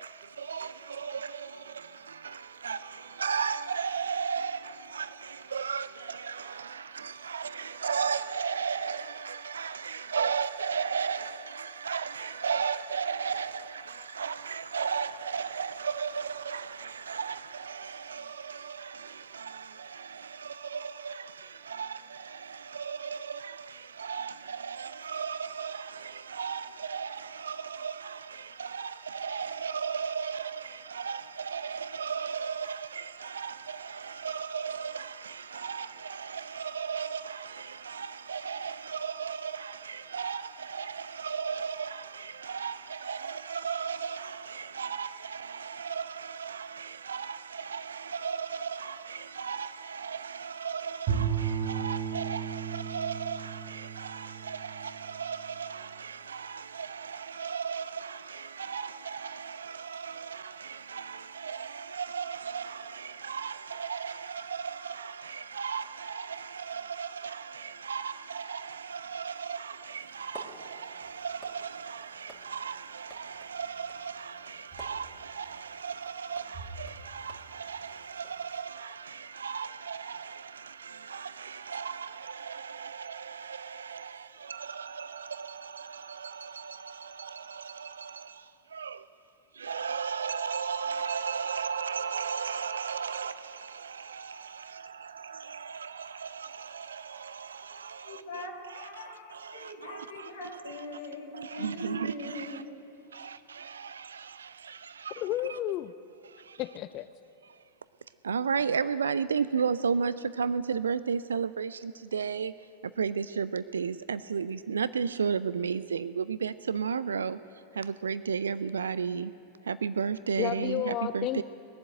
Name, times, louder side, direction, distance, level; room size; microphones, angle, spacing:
voice 1, 3.2-4.6 4.9-5.1 5.5-5.9 6.3-6.5 7.0-13.5 14.2-16.7 17.1-17.4 17.7-18.2 20.7-21.1 21.8-22.0 22.8-23.2 24.0-24.3 24.6-25.9 26.4-27.1 27.4-27.9 28.6-30.5 30.9-32.8 33.3-33.5 34.2-35.1 35.6-35.9 36.2-37.4 37.9-39.7 40.1-40.4 40.7-40.9 41.2-42.0 42.5-42.8 43.0-44.3 44.8-45.1 45.6-46.1 46.4-46.7 47.1-47.4 47.7-48.9 49.4-51.3 51.7-52.6 52.9-53.6 54.0-54.2 54.5-55.8 56.3-56.5 56.8-56.9 57.4-58.2 58.7-59.6 59.9-60.3 60.9-61.2 61.4-62.7 63.3-65.1 65.6-67.1 67.9-68.6 68.9-69.7 70.2-70.4 71.2-72.0 72.5-72.8 73.5-74.2 74.8-75.1 75.4-75.5 75.8-75.9 76.3-76.4 76.8-76.9 77.2-77.3 77.7-77.8 78.5-78.6 79.4-80.1 81.1-81.3 81.7-82.1 82.5-82.6 82.8-83.1 83.9-84.0 84.6-85.1 88.8-88.9 89.6-93.3 101.4-102.5 108.3-111.7 112.1-112.5 113.0-117.4 117.8-119.3 119.7-121.4, right 6 dB, 70° right, 0.3 m, -33 dB
Bowed string instrument, 51.1-55.3, right 8 dB, 40° right, 1.3 m, -34 dB
sound 1, 70.0-78.6, equal, 10° left, 2.4 m, -52 dB
voice 2, 98.0-102.7, left 2 dB, 60° left, 2.3 m, -42 dB
voice 3, 105.2-105.9 106.6-107.1 120.4-121.4, left 13 dB, 35° left, 0.3 m, -31 dB
20.0 x 7.7 x 7.9 m
figure-of-eight pair, 90°, 0 cm